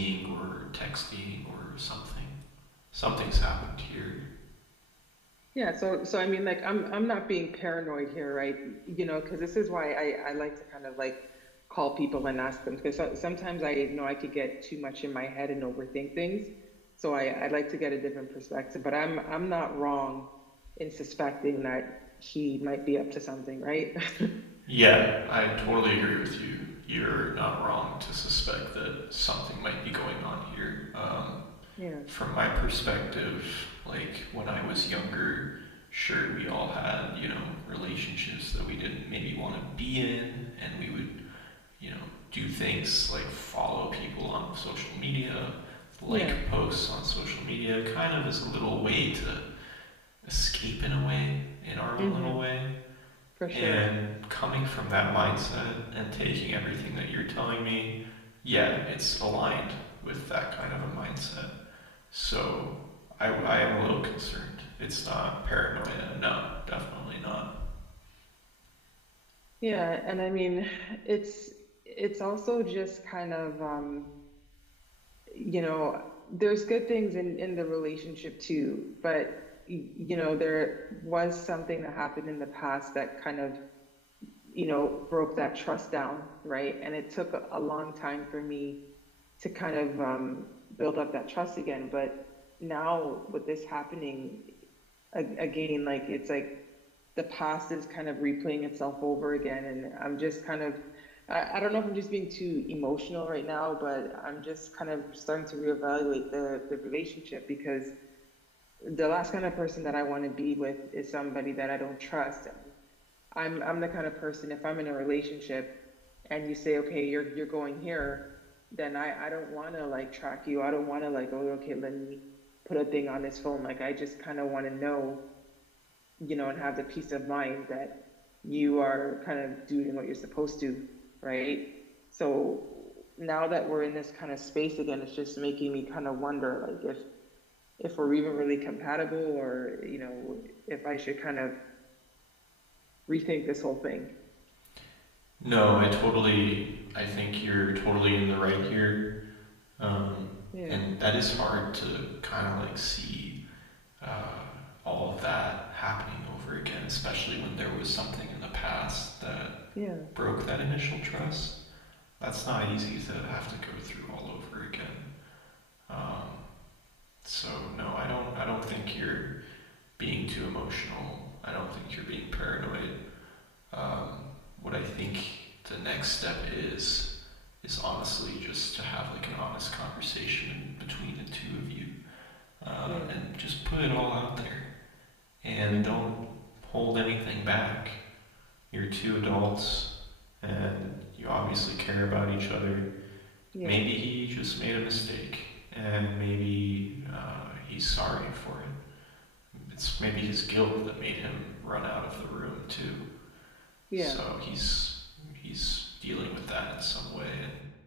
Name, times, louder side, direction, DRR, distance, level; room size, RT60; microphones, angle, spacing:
voice 1, 0.0-2.3 2.9-4.2 24.7-31.4 31.7-41.5 41.8-42.0 42.3-49.9 50.3-52.7 53.5-62.7 63.2-67.4 144.8-144.9 145.4-146.6 146.9-149.0 149.8-150.3 150.7-153.6 154.0-159.5 160.2-161.5 162.2-165.0 165.9-166.3 167.2-169.6 170.0-171.2 171.4-172.9 173.2-173.3 173.7-174.1 174.6-177.0 177.6-182.3 182.6-184.7 185.4-186.1 186.6-188.0 188.7-189.9 190.4-190.9 191.2-192.8 193.6-198.7 199.8-203.0 204.0-204.9 205.2-207.6, left 1 dB, 75° right, -4 dB, 2.4 m, -31 dB
voice 2, 5.6-11.1 11.7-16.4 17.0-20.3 20.8-21.9 22.2-24.3 31.8-32.1 46.1-46.4 52.0-52.5 53.4-53.8 69.6-71.5 71.9-74.1 75.3-79.3 79.7-80.7 81.0-83.5 84.5-88.7 89.4-90.5 90.8-92.1 92.6-94.4 95.1-96.4 97.2-107.8 108.8-112.7 113.4-115.7 116.3-118.2 118.7-122.2 122.7-125.2 126.2-127.9 128.4-130.8 131.2-131.6 132.1-132.9 133.2-137.0 137.8-141.5 143.1-144.1 150.5-150.9 159.8-160.1 182.9-183.2 185.7-186.1 193.5-193.8 203.9-204.2, right 1 dB, ahead, 7 dB, 0.4 m, -33 dB
10.0 x 4.0 x 5.4 m, 1.1 s
wide cardioid pair, 70°, 48 cm